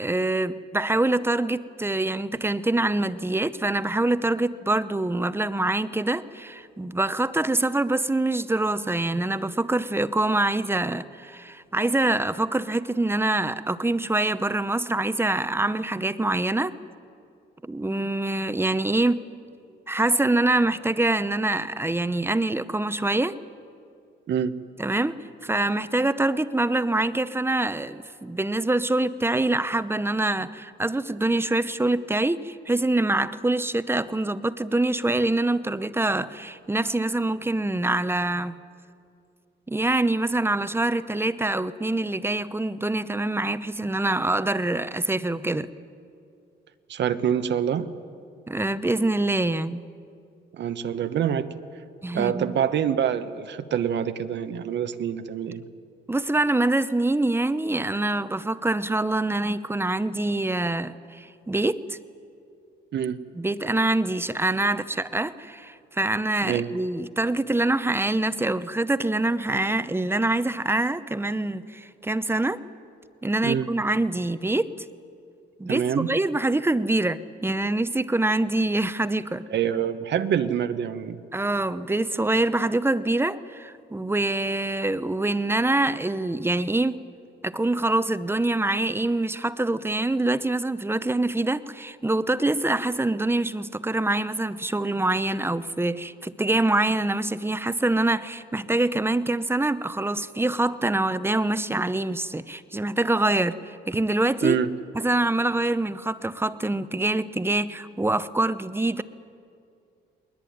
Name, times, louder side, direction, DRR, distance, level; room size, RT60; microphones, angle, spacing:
voice 1, 0.0-16.7 17.6-19.2 19.9-23.4 24.8-25.2 25.4-38.5 39.7-45.7 48.5-49.8 52.0-52.6 56.1-62.0 63.4-72.6 73.2-74.7 75.6-79.4 81.3-87.0 87.4-104.6 104.9-109.0, right 2 dB, 10° right, 13 dB, 0.8 m, -25 dB
voice 2, 46.9-47.9 50.5-51.5 52.1-55.6 62.9-63.2 66.4-66.7 73.4-73.7 75.7-76.1 79.5-81.2 104.4-104.7, right 8 dB, 65° right, 10 dB, 1.0 m, -26 dB
20.5 x 20.5 x 9.4 m, 2.4 s
cardioid pair, 90°, 20 cm